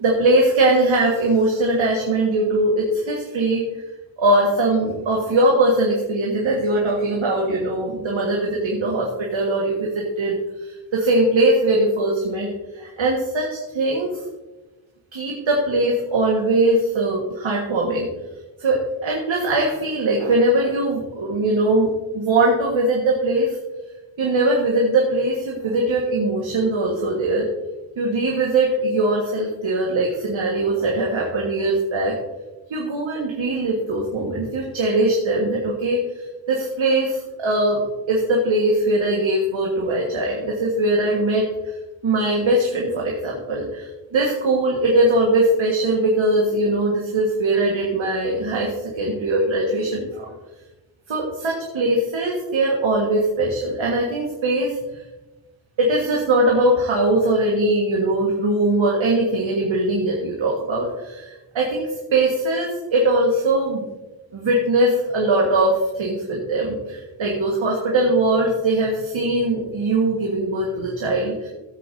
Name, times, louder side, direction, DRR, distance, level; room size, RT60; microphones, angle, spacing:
voice 1, 0.0-3.6 4.2-10.4 10.9-12.5 12.7-14.2 15.1-18.1 18.6-23.6 24.2-27.5 28.0-32.2 32.7-36.0 36.5-37.8 38.1-41.5 42.0-50.3 51.1-54.8 55.8-63.8 64.3-71.5, right 2 dB, 90° right, -2 dB, 1.7 m, -21 dB
16.0 x 8.2 x 2.7 m, 1.1 s
cardioid pair, 65°, 45 cm